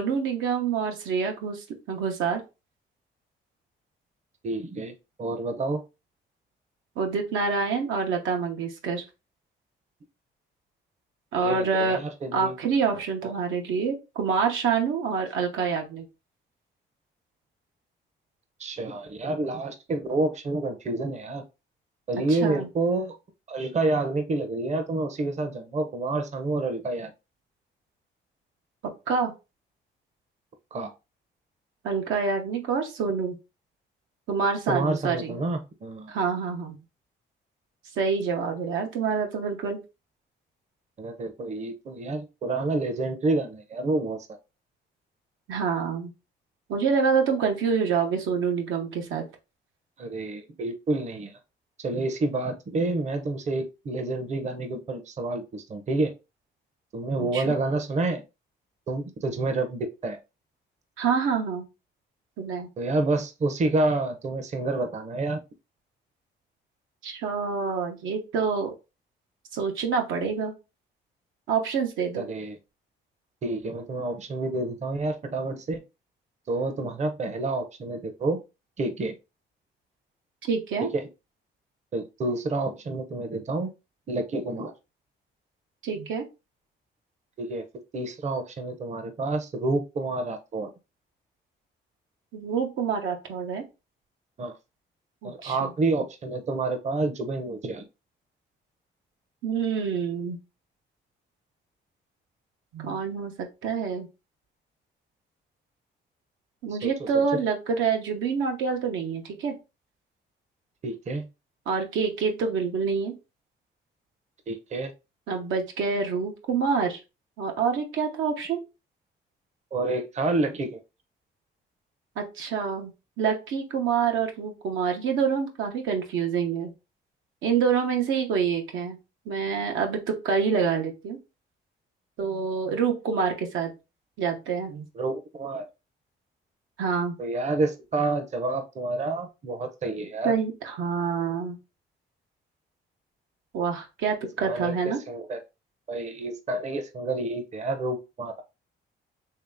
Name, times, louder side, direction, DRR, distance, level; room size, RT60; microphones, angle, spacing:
voice 1, 0.0-2.4 7.0-9.0 11.3-12.0 12.3-16.1 22.3-22.7 29.1-29.3 31.8-33.4 34.3-35.4 36.1-36.8 38.0-39.8 45.5-46.1 46.7-49.2 57.2-57.5 61.0-61.6 62.4-62.7 67.0-68.7 69.5-70.5 71.5-72.3 80.5-80.9 85.8-86.2 92.3-93.6 95.2-95.7 99.4-100.4 102.7-104.1 106.6-109.5 111.7-113.1 115.3-117.0 117.4-118.6 122.2-122.9 123.2-126.7 127.4-129.0 129.3-131.2 132.2-133.7 134.2-134.9 136.8-137.2 140.2-141.6 143.5-145.0, right 6 dB, 80° right, 2 dB, 0.8 m, -27 dB
voice 2, 4.4-4.9 5.2-5.8 11.4-12.5 13.2-13.3 18.6-21.4 22.1-23.2 23.5-27.1 30.7-30.9 34.7-36.1 41.0-44.3 50.0-51.4 51.8-56.1 56.9-58.2 58.9-60.2 62.8-65.4 72.2-72.6 73.4-75.8 76.5-78.4 78.8-79.2 80.9-81.0 81.9-83.7 84.1-84.7 87.4-87.6 87.9-90.7 94.4-94.5 95.2-97.8 106.8-107.1 110.8-111.3 114.5-114.9 119.7-120.8 134.9-135.6 137.2-140.3 144.4-145.4 145.9-148.4, right 2 dB, 35° right, 6 dB, 0.7 m, -28 dB
3.2 x 2.8 x 3.4 m, 0.27 s
cardioid pair, 90°, 20 cm